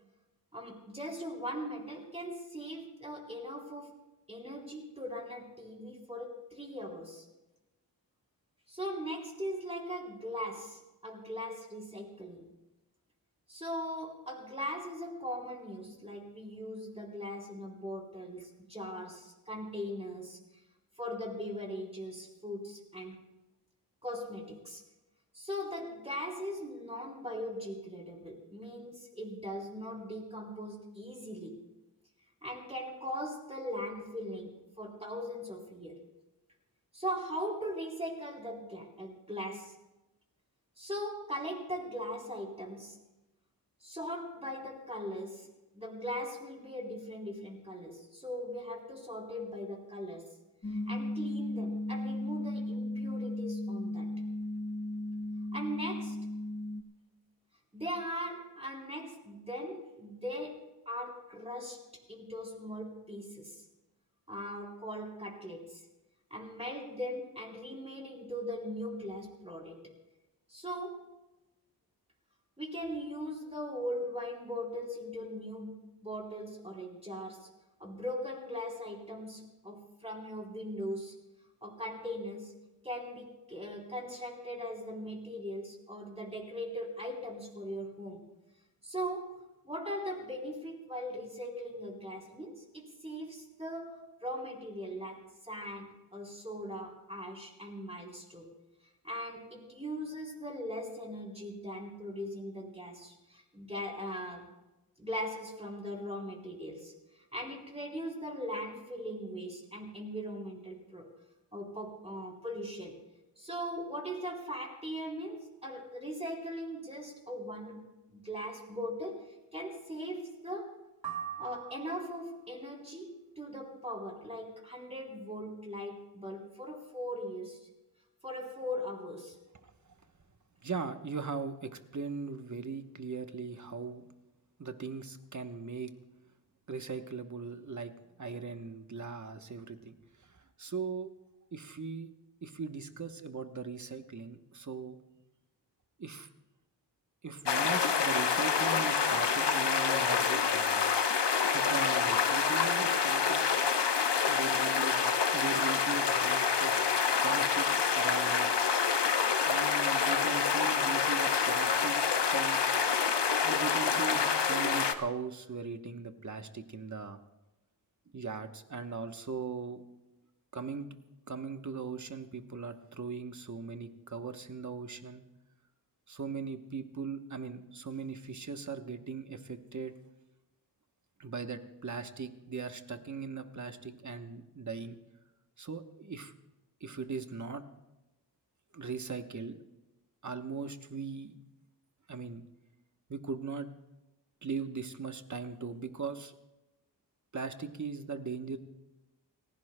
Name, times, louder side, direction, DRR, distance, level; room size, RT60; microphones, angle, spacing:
voice 1, 0.5-3.9 4.3-7.2 8.7-12.5 13.5-20.4 21.0-23.2 24.0-24.8 25.3-31.6 32.4-36.0 36.9-39.8 40.8-43.0 43.8-45.5 45.7-50.3 50.7-54.1 55.5-56.3 57.7-63.6 64.3-65.8 66.3-69.9 70.5-71.2 72.6-77.5 77.8-81.1 81.6-82.5 82.8-88.2 88.8-95.2 95.4-98.5 99.0-104.5 105.0-111.1 111.5-113.0 113.4-117.8 118.1-120.8 121.4-123.1 123.4-127.6 128.2-129.3, equal, 15° right, -1 dB, 3.5 m, -40 dB
sound 1, 50.6-56.8, left 1 dB, 25° left, 0.9 m, -36 dB
sound 2, 121.0-122.3, right 9 dB, 60° right, 2.5 m, -41 dB
voice 2, 130.6-134.0 134.6-135.9 136.7-137.9 138.2-140.0 140.3-141.1 141.5-142.1 142.4-145.0 146.0-146.3 147.2-150.9 151.5-153.4 154.3-156.8 157.2-157.7 157.9-158.6 159.4-162.6 163.4-167.2 168.1-169.8 170.5-170.9 171.3-175.2 176.1-179.9 181.2-185.0 185.6-186.3 186.8-187.6 188.7-189.6 190.2-191.3 192.1-192.4 193.1-193.7 194.4-196.3 197.3-198.6, right 5 dB, 45° right, 8 dB, 1.0 m, -39 dB
sound 3, 147.5-164.9, left 6 dB, 75° left, 0.9 m, -27 dB
29.0 x 16.0 x 2.2 m, 1.0 s
wide cardioid pair, 105°, 42 cm